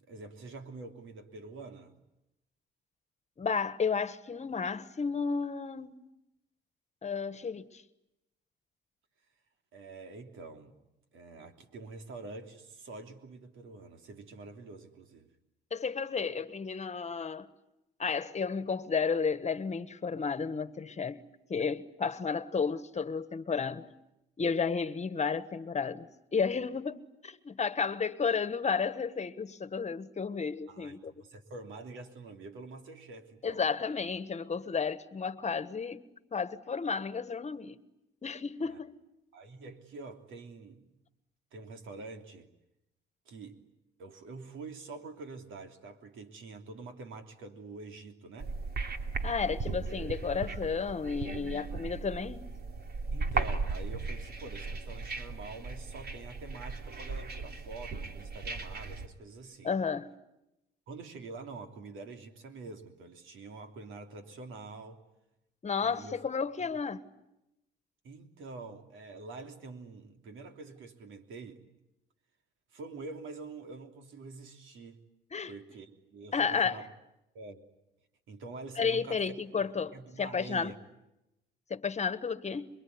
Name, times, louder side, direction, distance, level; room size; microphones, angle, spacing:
voice 1, 0.0-1.9 9.7-10.7 11.1-15.3 30.7-33.6 38.7-38.8 39.3-40.9 41.5-42.5 43.2-43.6 44.0-48.5 53.1-59.7 60.9-65.0 65.8-66.2 66.6-66.8 68.0-71.6 72.7-75.0 75.5-76.9 77.3-77.7 78.3-79.4 79.9-80.7, right 3 dB, 80° right, 3.2 m, -46 dB
voice 2, 3.4-6.0 7.0-7.8 15.7-17.5 18.0-21.2 21.5-23.9 24.4-31.1 33.4-36.0 36.3-37.8 38.2-39.0 49.2-52.4 59.6-60.1 65.6-67.0 75.3-75.5 76.3-76.8 78.8-80.7 81.7-82.7, left 5 dB, 35° left, 1.4 m, -32 dB
sound 1, 48.4-59.1, right 4 dB, 55° right, 2.9 m, -37 dB
27.0 x 23.0 x 9.6 m
cardioid pair, 90°, 20 cm